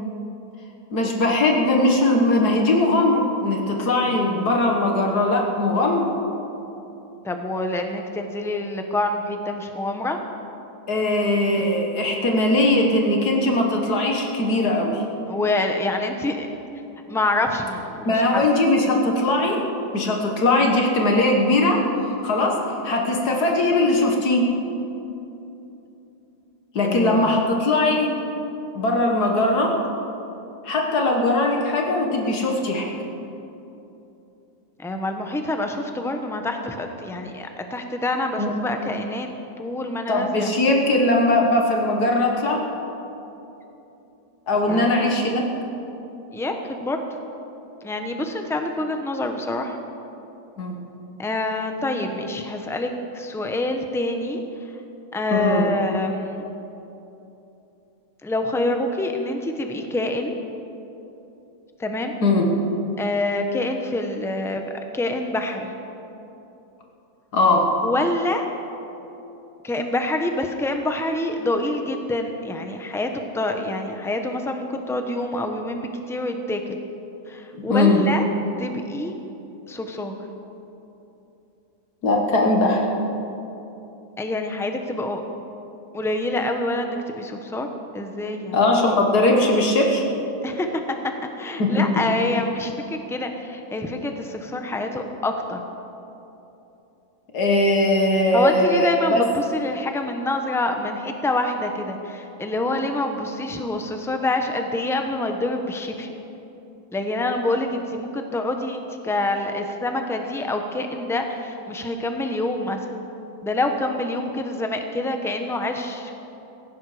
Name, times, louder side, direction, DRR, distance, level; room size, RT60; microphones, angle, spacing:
voice 1, 0.9-6.1 10.9-15.0 18.1-19.7 19.9-24.5 26.7-28.2 28.8-29.8 30.6-32.9 38.4-38.5 40.1-42.7 44.5-45.5 50.6-50.8 55.3-55.7 62.2-62.5 67.3-67.7 77.5-78.0 82.0-82.9 88.5-90.0 91.6-91.9 97.3-99.2, left 2 dB, 75° left, 1 dB, 2.1 m, -20 dB
voice 2, 7.2-10.2 15.3-16.5 17.1-18.4 26.8-27.4 34.8-39.3 39.6-40.5 44.7-44.9 46.3-47.0 47.8-49.8 51.2-54.4 55.1-56.5 58.2-60.3 61.8-62.1 63.0-65.7 67.8-68.4 69.6-76.8 77.3-78.3 78.6-79.1 79.7-80.1 84.2-85.2 85.9-87.7 87.9-88.6 90.4-90.9 91.4-95.6 98.3-106.1 106.9-112.8 113.4-116.1, left 2 dB, ahead, 5 dB, 0.9 m, -26 dB
17.0 x 16.0 x 5.0 m, 3.0 s
omnidirectional pair, 1.7 m